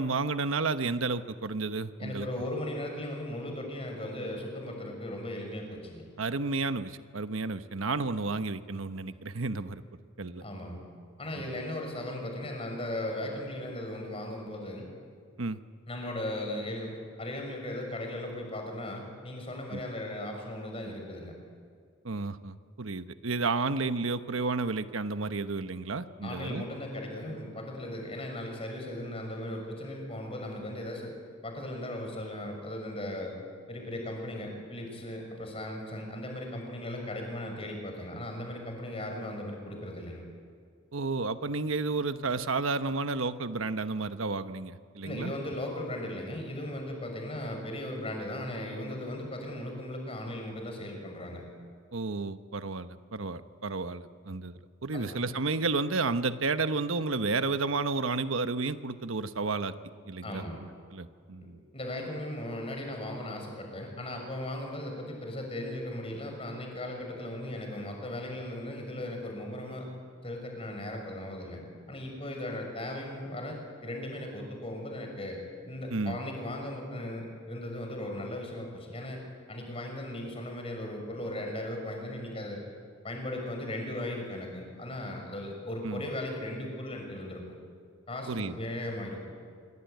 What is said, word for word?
வாங்குனனால அது எந்த அளவுக்கு குறைஞ்சது எனக்கு ஒரு உங்களுக்கு? ஒரு மணி நேரத்திலே வந்து முழு தொட்டியும் எனக்கு வந்து சுத்தம் படுத்துறதுக்கு ரொம்ப எளிமையா போச்சுங்க. அருமையான விஷயம், அருமையான விஷயம். நானும் ஒண்ணு வாங்கி வைக்கணும்னு நெனைக்கிறேன். இந்த மாரி பொருட்கள்ல. ஆமாங்க. ஆனா இதில என்ன ஒரு சவால்ன்னு பார்த்தீங்கன்னா, அந்த வேக்யூம் கிளீனர்ங்கிறது வந்து வாங்கும்போது, ம். நம்மளோட எ அருகாமையில இருக்கிற ஏதோ கடைகள்ல போய் பார்த்தோம்னா, நீங்க சொன்ன ம். மாரி அந்த ஆப்ஷன் ஒண்ணு தான் இருக்குதுங்க. ம்ஹ்ம். புரியுது. இது ஆன்லைன்லயோ குறைவான விலைக்கு அந்த மாரி எதுவும் இல்லைங்களா? இந்த ஆன்லைன்ல இதுல? மட்டும் தான் கிடைக்குது. பக்கத்தில இருக்கு. ஏன்னா நாளைக்கு சர்வீஸ் எதுன்னு அந்த மாரி ஒரு பிரச்சனைன்னு போகும்போது, நம்மளுக்கு வந்து ஏதாச்சும் பக்கத்தில இருந்தா ஒரு சில அதாவது இந்த பெரிய பெரிய கம்பெனிங்க Philips, அப்புறம் Samsung அந்த மாரி கம்பெனிங்கலாம் கிடைக்குமான்னு நான் தேடி பார்த்தேங்க. ஆனா அந்த மாரி கம்பெனிங்க யாருமே அந்த மாரி குடுக்குறது இல்லைங்க. ஓ! அப்ப நீங்க இது ஒரு ச சாதாரணமான லோக்கல் பிராண்ட் அந்த மாரி தான் வாங்குனீங்க இல்ல இல்லைங்களா? இது வந்து லோக்கல் பிராண்ட் இல்லைங்க. இதுவும் வந்து பார்த்தீங்கன்னா, பெரிய ஒரு பிராண்டு தான். ஆனா இவங்கது வந்து பார்த்தீங்கன்னா, முழுக்க முழுக்க ஆன்லைன் மட்டும் தான் சேல் பண்றாங்க. ஓ! பரவால்ல, பரவால்ல, பரவால்ல. அந்த இதுல. புரியுது. அது சில சமயங்கள் வந்து அந்த தேடல் வந்து உங்கள வேற விதமான ஒரு அனுப அறிவையும் குடுக்குது ஒரு சவாலாக்கி இல்லைங்களா? ஆமா. இந்த இடத்துல. ம். இந்த வேக்யூம் கிளீனர் முன்னாடி நான் வாங்கணும்னு ஆசைப்பட்டேன். ஆனா அப்ப வாங்கும்போது இத பத்தி பெருசா தெரிஞ்சுக்க முடியல. அப்புறம் அன்னைய காலகட்டத்தில வந்து எனக்கு மத்த வேலைகள் வந்து இதில எனக்கு ஒரு மும்முரமா செலுத்தக்கு நான் நேரம் போனதில்ல. ஆனா இப்போ இதோட தேவையும் வர இரண்டுமே எனக்கு ஒத்து போகும்போது எனக்கு இந்த ம். அன்னைக்கு வாங்காம இருந்தது வந்து ஒரு நல்ல விஷயமா போச்சு. ஏன்னா அன்னைக்கு வாங்கியிருந்தா நீங்க சொன்ன மாரி ஒரு பொருள் ஒரு ரூ. இரண்டாயிரம் வாங்கியிருந்தா இன்னைக்கு அது பயன்பாடுக்கு வந்து ரெண்டு ஆயிருக்கும் எனக்கு. ஆனா அது ஒரு ம். ஒரே வேலைக்கு ரெண்டு பொருள் எனக்கு இருந்திருக்கும். காசு புரியுது. விரயமாயிருக்கும்.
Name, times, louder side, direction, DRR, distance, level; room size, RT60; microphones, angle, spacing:
voice 1, 0.0-2.3 6.2-9.8 10.2-10.4 11.4-11.5 15.4-15.6 19.7-19.8 22.0-26.6 40.9-45.3 51.9-59.7 60.1-60.4 60.9-61.6 75.9-76.2 85.8-86.1 88.3-88.5, right 3 dB, 85° right, 10 dB, 1.1 m, -31 dB
voice 2, 2.0-6.0 10.4-10.8 11.2-14.9 15.9-21.3 26.2-31.1 31.4-33.3 33.7-40.2 45.0-51.4 54.9-55.2 60.2-60.6 61.7-69.9 70.2-79.2 79.5-82.6 83.0-87.6 88.1-89.3, left 1 dB, 30° left, 3 dB, 6.4 m, -37 dB
26.5 x 24.0 x 9.4 m, 2.1 s
head